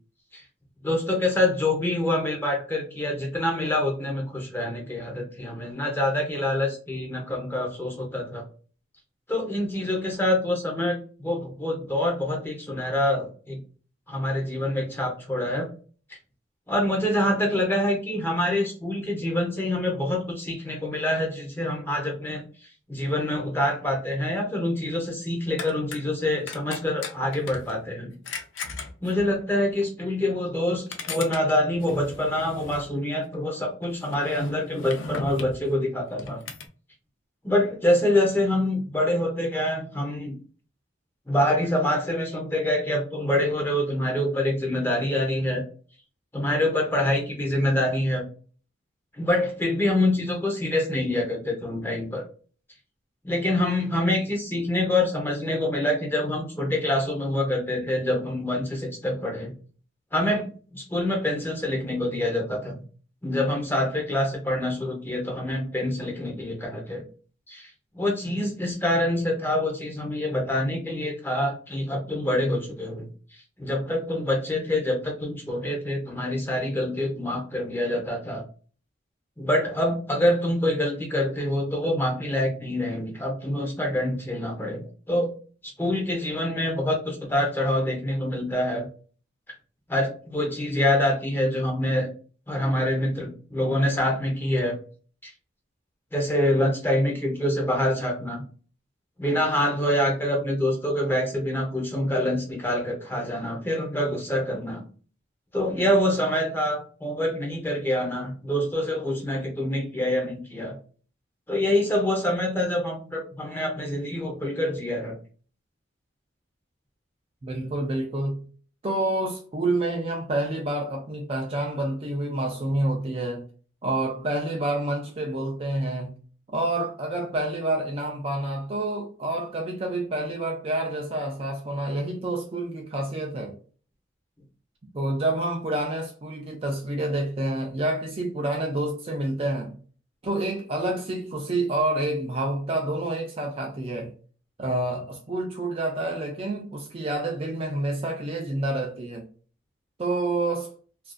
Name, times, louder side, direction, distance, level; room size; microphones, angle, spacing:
voice 1, 0.8-8.4 9.3-13.6 14.1-15.7 16.7-22.4 22.9-28.2 29.0-36.4 37.4-40.4 41.3-45.6 46.3-48.2 49.2-52.2 53.2-59.5 60.1-62.8 63.2-67.0 67.5-73.1 73.6-78.4 79.4-85.3 85.6-88.9 89.9-92.1 92.5-94.8 95.2-95.3 96.1-98.4 99.2-104.8 105.5-110.8 111.5-115.2, left 1 dB, 10° left, 0.6 m, -26 dB
sound 1, 25.6-26.0 26.5-27.8 28.2-29.3 29.8-29.9 30.3-30.4 30.9-32.9 33.2-33.3 33.8-35.7 36.2-36.7, left 4 dB, 75° left, 0.5 m, -37 dB
voice 2, 117.4-118.4 118.8-123.5 123.8-126.2 126.5-133.5 134.9-139.8 140.2-144.1 144.6-149.3 150.0-150.7, right 1 dB, 30° right, 0.4 m, -28 dB
2.4 x 2.3 x 2.2 m
head